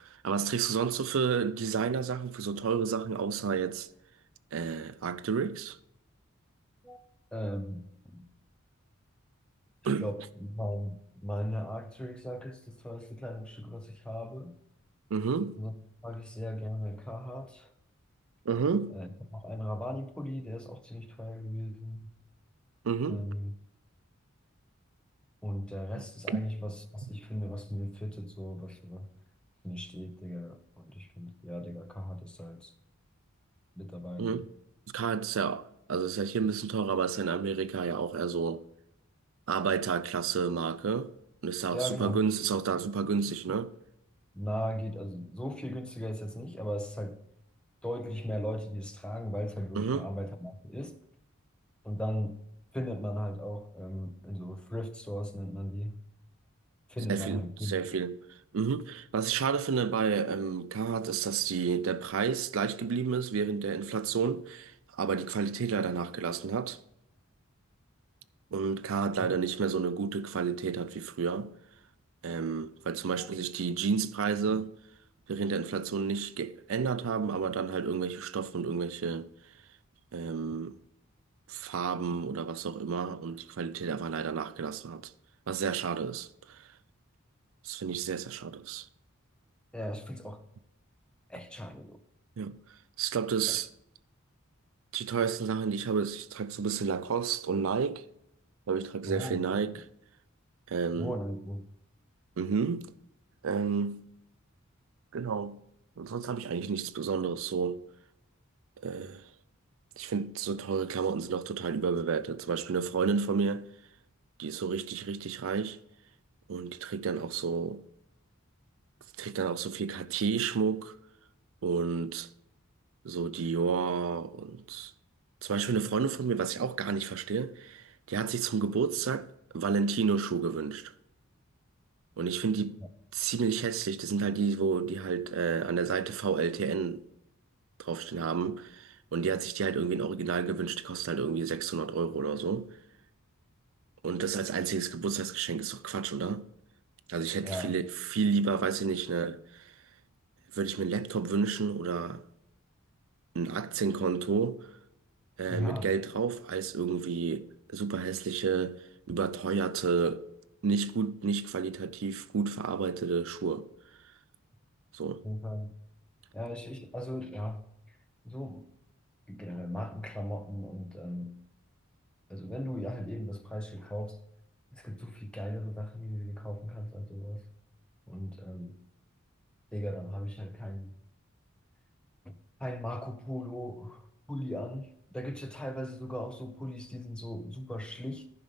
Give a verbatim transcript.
Aber was trägst du sonst so für Designer-Sachen, für so teure Sachen, außer jetzt äh, Arc'teryx? Ähm, ich glaube, mein, meine Arc'teryx-Jacke ist das teuerste Kleidungsstück, was ich habe. Mhm. Ansonsten mag ich sehr gerne Carhartt. Mhm. Äh, ich habe noch einen Rabani-Pulli, der ist auch ziemlich teuer gewesen. Mhm. Ähm, und der Rest ist eigentlich was, was ich finde, was mir fittet, so was mir steht, Digga. Und ich finde, ja, Digga, Carhartt ist halt mit dabei. Mhm. Das Car ist ja, also ist ja hier ein bisschen teurer, aber ist ja in Amerika ja auch eher so Arbeiterklasse-Marke. Und ist da auch Ja, super genau. günstig, ist auch da super günstig, ne? Na, geht, also so viel günstiger ist jetzt nicht, aber es ist halt deutlich mehr Leute, die es tragen, weil es halt wirklich eine Mhm. Arbeitermarke ist. Und dann findet man halt auch ähm, in so Thrift Stores nennt man die, Sehr findet man viel, halt sehr günstig. viel. Mhm. Was ich schade finde bei ähm, Carhartt ist, dass die, der Preis gleich geblieben ist während der Inflation, aber die Qualität leider nachgelassen hat. Und Carhartt leider nicht mehr so eine gute Qualität hat wie früher. Ähm, weil zum Beispiel sich die Jeanspreise während der Inflation nicht geändert haben, aber dann halt irgendwelche Stoffe und irgendwelche ähm, Farben oder was auch immer und die Qualität einfach leider nachgelassen hat. Was sehr schade ist. Das finde ich sehr, sehr schade ist. Ja, ich finde es auch echt schade so. Ja. Ich glaube, das die teuersten Sachen, die ich habe, ist, ich trage so ein bisschen Lacoste und Nike. Aber ich trage sehr viel Oh, Nike. oh, Ähm, dann, mhm. Ähm, genau. Und sonst habe ich eigentlich nichts Besonderes so. Äh, ich finde, so teure Klamotten sind auch total überbewertet. Zum Beispiel eine Freundin von mir, die ist so richtig, richtig reich und die trägt dann auch so, die trägt dann auch so viel Cartier-Schmuck und so Dior und zum Beispiel eine Freundin von mir, was ich auch gar nicht verstehe, die hat sich zum Geburtstag Valentino-Schuhe gewünscht. Und ich finde die ziemlich hässlich. Das sind halt die, wo die halt äh, an der Seite V L T N draufstehen haben. Und die hat sich die halt irgendwie in Original gewünscht. Die kosten halt irgendwie sechshundert Euro oder so. Und das als einziges Geburtstagsgeschenk ist doch Quatsch, oder? Also ich hätte ja, viel, viel lieber, weiß ich nicht, eine, würde ich mir einen Laptop wünschen oder ein Aktienkonto äh, mit ja, Geld drauf, als irgendwie super hässliche, überteuerte, nicht gut, nicht qualitativ gut verarbeitete Schuhe. auf So. jeden Fall. Ja, ich, ich, also, ja, so generell Markenklamotten und, ähm, also wenn du ja halt eben das Preisschild kaufst, es gibt so viel geilere Sachen, die du dir kaufen kannst als sowas. Und, ähm, Digga, dann habe ich halt keinen kein Marco Polo Pulli an. Da gibt es ja teilweise sogar auch so Pullis, die sind so super schlicht.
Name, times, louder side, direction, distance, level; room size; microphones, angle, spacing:
voice 1, 0.0-3.9 4.5-5.8 9.8-10.1 15.1-15.6 18.5-19.0 22.8-23.3 26.0-26.4 34.2-34.5 34.9-38.6 39.5-41.1 41.4-43.7 49.8-50.1 57.1-58.2 58.5-64.7 65.0-66.8 68.5-71.5 72.2-74.8 75.3-79.3 80.1-80.8 81.5-85.1 85.5-86.6 87.6-88.9 92.4-92.6 93.0-93.7 94.9-98.0 98.7-99.7 100.7-101.1 102.4-102.9 103.4-104.1 105.1-105.6 106.0-107.8 108.8-109.2 110.0-113.7 114.4-115.8 116.5-117.8 119.2-120.9 121.6-122.3 123.0-124.9 125.4-129.3 129.5-130.9 132.2-132.8 133.1-137.0 137.8-142.7 144.0-146.5 147.1-149.4 150.5-152.2 153.3-154.6 155.4-160.3 160.6-163.7 164.9-165.2, right 6 dB, 70° right, 0.4 m, -31 dB
voice 2, 7.3-8.3 10.0-14.6 15.6-15.7 16.0-17.7 18.9-22.1 23.1-23.5 25.4-29.1 29.6-32.7 33.8-34.5 41.7-42.2 44.3-47.2 47.8-51.0 51.8-52.4 52.7-56.0 56.9-57.9 69.2-69.4 73.2-73.3 89.7-90.4 91.3-92.0 93.5-93.6 99.0-99.8 100.9-101.7 147.4-147.7 155.5-155.9 165.2-165.7 166.3-167.6 168.2-168.7 169.3-171.4 172.3-174.2 174.7-177.5 178.1-178.8 179.7-180.9 182.2-188.3, equal, 5° left, 0.6 m, -38 dB
10.5 x 5.3 x 5.4 m
head